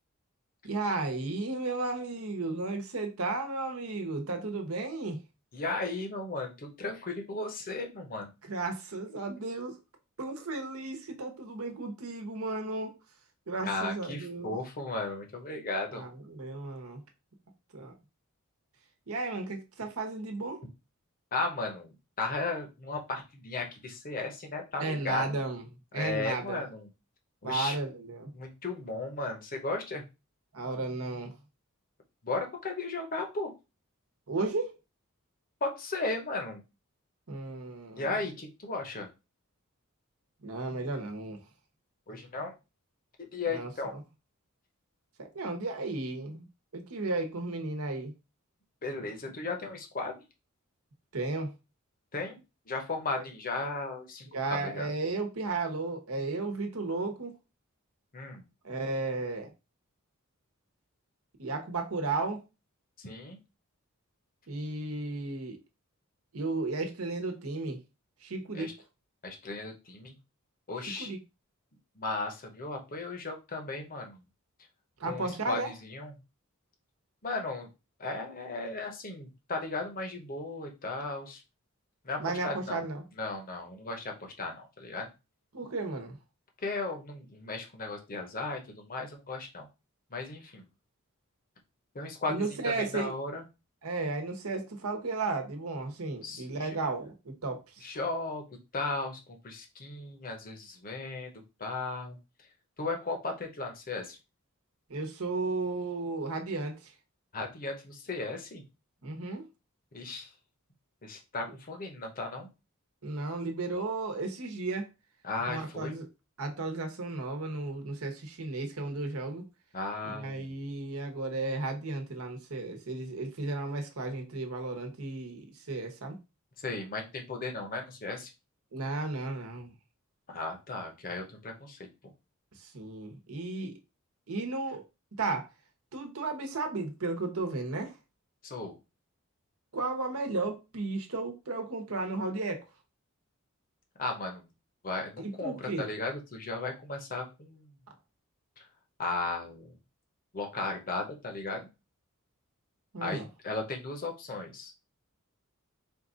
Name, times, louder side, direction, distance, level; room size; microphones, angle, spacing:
voice 1, 0.6-5.2 8.4-9.8 10.2-13.0 13.5-14.5 15.9-17.0 17.7-17.9 19.1-20.6 24.8-25.6 25.9-26.6 27.4-28.3 30.5-31.4 34.3-34.8 37.3-38.2 40.4-41.4 43.5-44.0 45.2-46.5 46.7-48.1 51.1-51.5 54.3-57.4 58.6-59.5 61.4-62.4 64.5-65.6 66.3-67.8 68.2-68.7 71.0-71.2 75.0-75.7 82.2-83.0 85.5-86.2 92.3-93.1 93.8-97.9 104.9-106.9 109.0-109.5 113.0-114.9 115.5-116.1 116.4-119.5 120.0-126.2 128.7-129.7 132.5-133.8 134.3-134.9 135.2-135.5 135.9-138.0 139.7-142.7 145.4-145.9 152.9-153.3, right 3 dB, 80° right, 1.0 m, -34 dB
voice 2, 5.5-8.3 13.6-16.0 21.3-25.4 25.9-26.9 27.4-27.8 28.3-30.0 32.2-33.5 35.6-36.6 37.9-39.1 42.1-42.5 43.2-43.9 48.8-50.2 52.1-52.4 52.6-54.9 58.1-58.5 63.0-63.4 68.5-68.7 69.2-70.2 70.7-71.1 71.9-74.2 75.1-76.1 77.2-77.7 78.0-81.4 82.0-82.8 83.2-85.1 86.6-89.7 90.1-90.7 91.9-93.4 96.2-96.8 97.8-98.4 98.7-102.5 102.8-104.2 107.3-108.6 109.9-110.3 111.0-112.5 115.2-115.9 119.7-120.5 126.6-128.3 130.3-131.9 138.4-138.8 144.0-144.5 144.8-147.7 148.6-148.7 149.0-149.7 150.3-151.7 153.0-154.7, left 3 dB, 40° left, 0.9 m, -36 dB
4.5 x 2.5 x 3.8 m
head